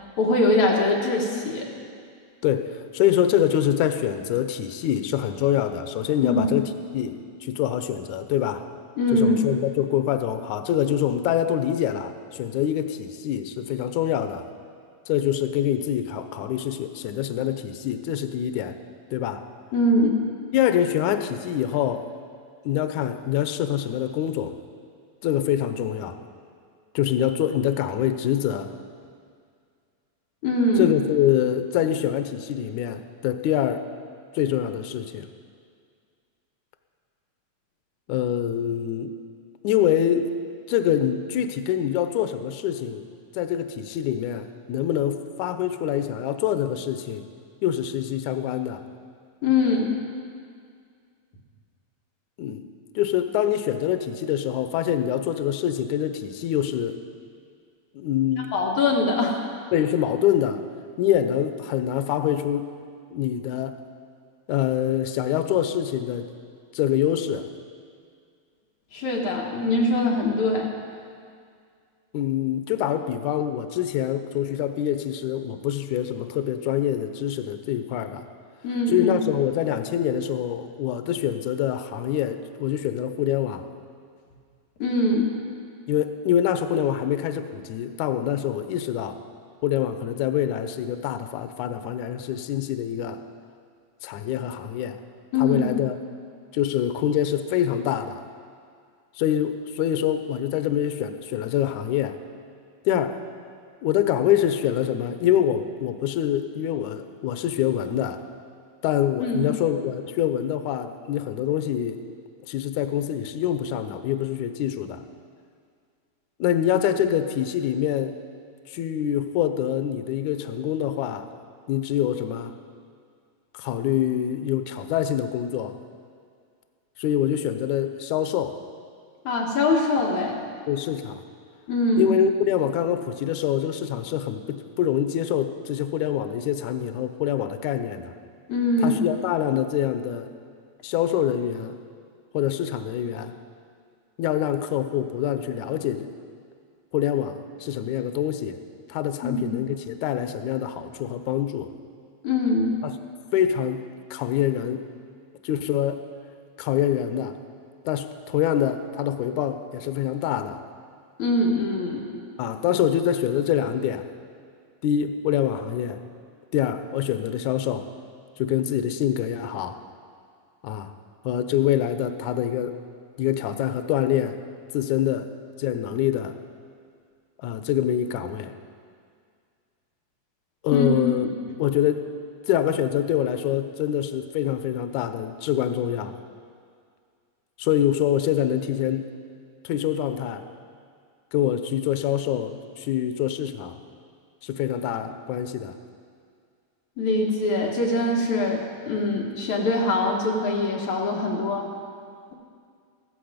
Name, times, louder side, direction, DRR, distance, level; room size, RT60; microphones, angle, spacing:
voice 1, 0.2-1.7 6.2-6.5 9.0-9.4 19.7-20.2 30.4-30.9 49.4-49.9 58.5-59.4 68.9-70.7 78.6-79.1 84.8-85.3 95.3-95.6 109.2-109.5 129.2-130.4 131.7-132.1 138.5-139.0 149.2-149.5 152.2-152.7 161.2-162.0 180.7-180.9 197.0-201.7, left 2 dB, 60° left, -1 dB, 2.6 m, -22 dB
voice 2, 2.4-6.7 6.9-8.7 9.1-14.5 15.1-18.8 19.1-19.4 20.5-22.1 22.6-24.6 25.2-26.2 26.9-28.7 30.8-33.9 34.3-35.3 38.1-39.2 39.6-40.3 40.7-43.1 43.3-47.2 47.6-48.8 52.4-52.7 52.9-57.0 57.9-58.5 59.7-60.6 61.0-62.7 63.1-63.8 64.5-66.3 66.7-67.5 72.1-78.3 78.9-83.6 85.9-89.2 89.6-93.2 94.0-95.0 95.4-96.0 96.5-98.2 99.2-102.2 102.8-103.2 103.8-108.2 108.8-112.0 112.5-115.0 116.4-118.2 118.7-121.3 121.7-122.5 123.5-125.8 127.0-128.6 130.7-131.2 132.0-138.1 138.8-140.3 140.8-141.8 142.3-143.3 144.2-146.1 146.9-148.6 148.9-151.7 152.8-152.9 153.3-154.8 155.4-156.0 156.6-157.4 157.8-160.6 162.4-164.1 164.8-166.0 166.5-167.9 168.4-169.8 170.6-170.9 171.2-172.8 173.2-174.4 174.7-175.3 175.6-176.4 177.4-178.5 180.6-181.3 181.6-182.1 182.5-186.2 187.6-189.1 189.6-190.5 191.3-193.8 194.4-195.8, left 10 dB, 90° left, 9 dB, 1.7 m, -25 dB
14.0 x 14.0 x 5.1 m, 2.2 s
omnidirectional pair, 4.2 m